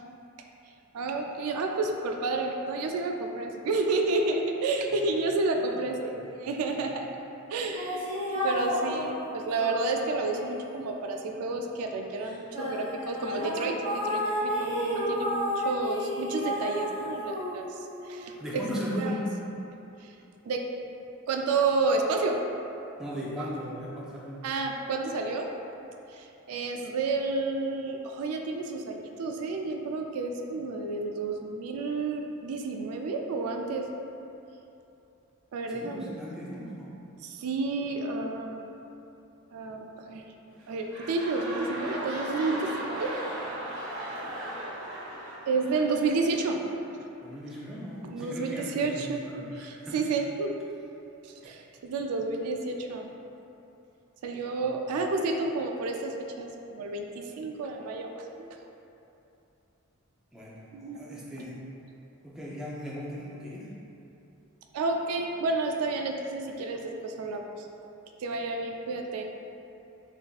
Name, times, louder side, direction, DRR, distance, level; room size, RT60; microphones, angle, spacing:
voice 1, 0.9-7.1 7.5-8.0 8.4-17.7 18.1-18.3 19.0-19.2 20.4-20.6 21.3-22.4 24.4-25.5 26.1-33.9 35.5-36.2 37.3-38.6 39.5-40.2 40.7-43.1 45.5-46.6 48.0-49.2 49.6-50.5 51.4-53.1 54.2-58.5 60.7-61.0 64.7-67.7 68.2-69.3, right 3 dB, 85° right, 3 dB, 0.3 m, -30 dB
voice 2, 5.6-6.3 18.4-19.3 23.0-24.4 35.7-36.9 47.2-50.0 54.7-55.1 60.3-61.6 62.2-63.8, equal, 5° right, -7 dB, 0.4 m, -38 dB
sound 1, 7.8-11.8 12.2-18.7, equal, 25° right, 1.3 m, -32 dB
sound 2, 40.5-46.8 47.5-47.6, right 1 dB, 55° right, 1.0 m, -37 dB
3.8 x 3.4 x 2.3 m, 2.9 s
head